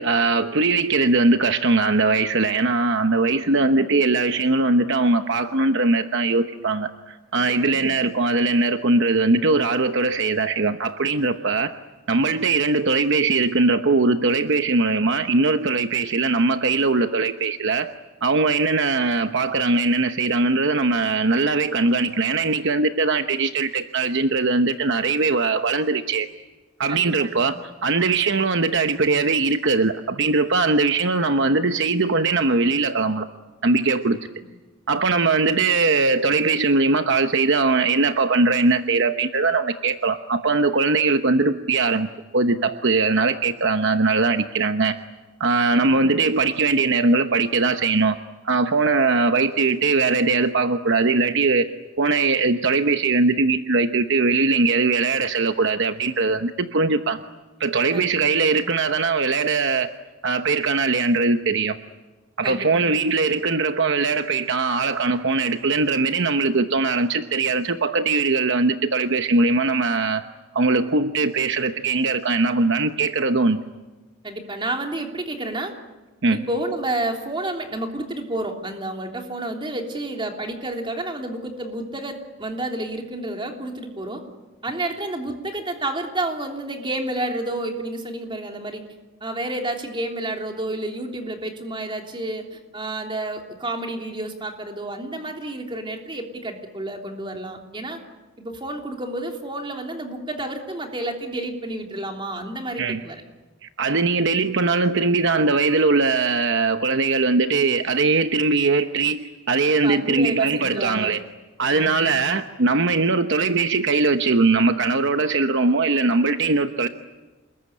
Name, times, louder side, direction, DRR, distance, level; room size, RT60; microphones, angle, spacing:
voice 1, 0.0-11.7 12.1-17.9 18.2-26.3 26.8-27.6 27.8-33.3 33.6-34.2 34.9-42.1 42.3-45.0 45.4-48.2 48.4-51.7 52.0-57.2 57.6-59.9 60.2-61.8 62.4-70.2 70.5-73.6 76.2-76.4 102.8-103.0 103.8-111.2 111.6-116.9, right 3 dB, 60° right, 8 dB, 1.0 m, -20 dB
voice 2, 7.3-7.9 26.9-27.1 34.4-34.5 35.0-35.6 45.7-46.0 57.9-58.5 62.4-62.7 62.9-63.1 74.2-75.7 76.3-84.2 84.6-88.8 89.2-98.0 98.4-103.2 109.8-111.1 111.7-112.3, right 1 dB, 25° right, 3 dB, 3.3 m, -30 dB
28.0 x 21.0 x 9.9 m, 1.2 s
head